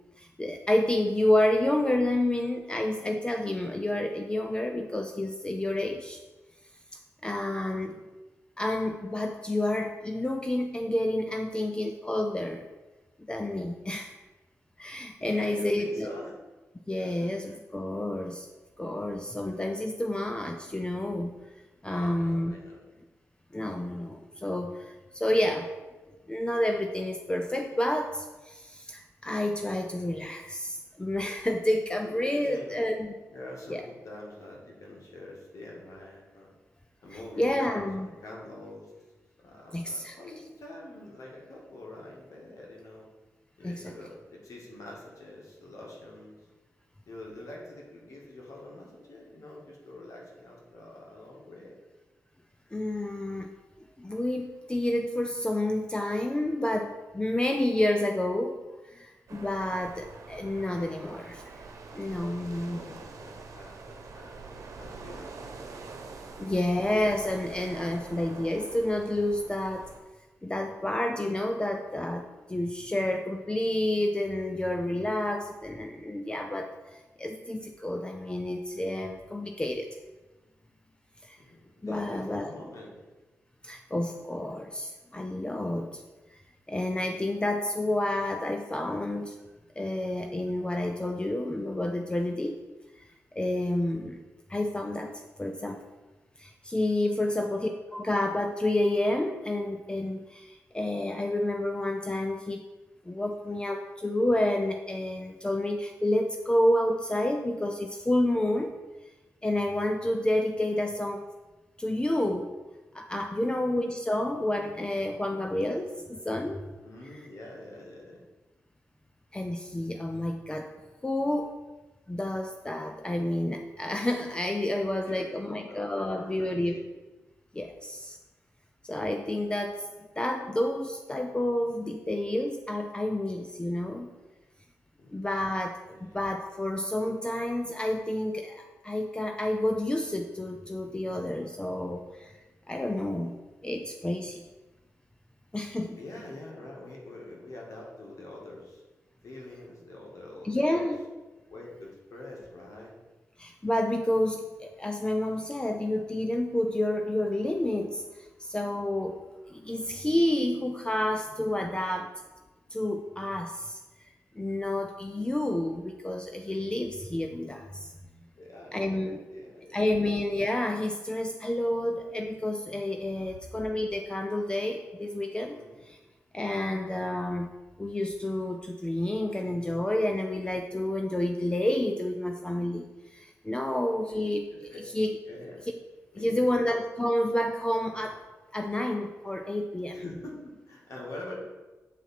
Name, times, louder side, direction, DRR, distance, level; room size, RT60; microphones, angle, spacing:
voice 1, 0.2-6.2 6.9-8.0 8.6-12.7 13.2-14.2 14.8-16.1 16.9-18.5 18.8-21.3 21.8-22.6 23.5-25.7 26.3-33.1 33.7-33.8 37.1-38.1 39.7-40.1 43.6-43.9 52.7-53.5 54.0-61.6 61.9-63.0 66.4-69.9 70.4-79.9 81.2-81.4 81.8-82.6 83.6-86.0 86.3-86.4 86.7-89.4 89.8-92.6 93.0-94.2 94.5-95.8 96.4-102.6 103.0-108.7 109.4-111.2 111.8-112.5 112.9-116.7 119.3-120.7 121.0-121.5 122.1-126.7 127.5-128.2 128.8-129.9 130.2-134.1 135.1-142.3 142.7-144.4 145.5-146.0 150.4-151.0 153.4-159.2 159.5-162.1 162.7-167.9 168.7-169.2 169.7-175.6 175.8-176.0 176.3-177.5 177.8-184.7 184.9-185.1 186.2-188.2 188.5-190.0, left 1 dB, 15° left, 4 dB, 0.6 m, -29 dB
voice 2, 7.5-8.0 15.2-16.3 17.0-17.6 21.9-22.9 32.0-32.8 33.3-36.5 37.0-38.9 39.4-43.1 43.6-46.4 47.1-51.7 59.3-59.5 62.6-66.4 81.4-83.0 97.2-97.5 113.4-113.6 116.8-118.2 124.7-126.8 135.0-135.1 135.9-136.2 145.9-148.8 149.2-150.9 151.5-152.9 168.4-169.8 173.2-173.3 175.5-175.9 183.7-183.9 184.5-184.8 185.3-185.6 186.1-186.7 187.0-187.1 187.9-188.0 189.9-191.4, left 2 dB, 70° left, -2 dB, 2.2 m, -45 dB
sound 1, 59.3-70.0, right 3 dB, 65° right, 1.1 m, -45 dB
7.5 x 4.1 x 5.6 m, 1.1 s
cardioid pair, 65°, 6 cm